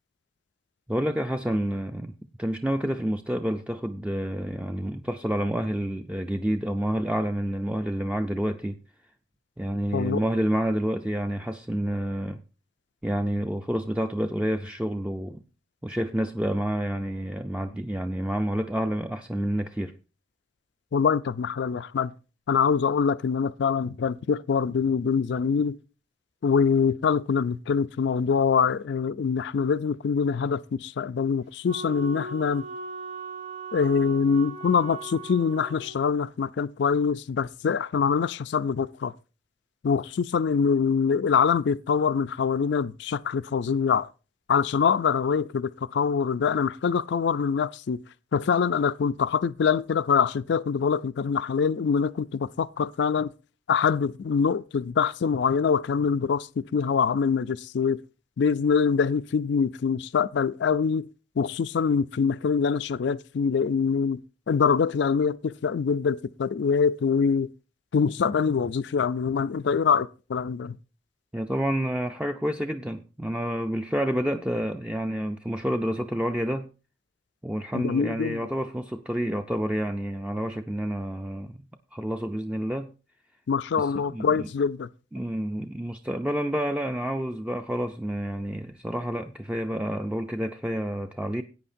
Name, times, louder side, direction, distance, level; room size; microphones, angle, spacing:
voice 1, 0.9-8.8 9.6-12.4 13.0-15.4 15.8-20.0 71.3-76.7 77.4-81.6 81.9-82.9 83.8-84.5 85.1-91.4, equal, 5° right, 0.4 m, -29 dB
voice 2, 9.9-10.2 20.9-22.1 22.5-25.8 26.4-32.6 33.7-39.1 39.8-44.1 44.5-48.0 48.3-53.3 53.7-58.0 58.4-61.1 61.4-67.5 67.9-70.8 77.7-78.4 83.5-84.9, left 6 dB, 65° left, 0.4 m, -24 dB
Wind instrument woodwind instrument, 31.6-36.0, right 3 dB, 80° right, 2.6 m, -38 dB
17.0 x 8.9 x 2.6 m
head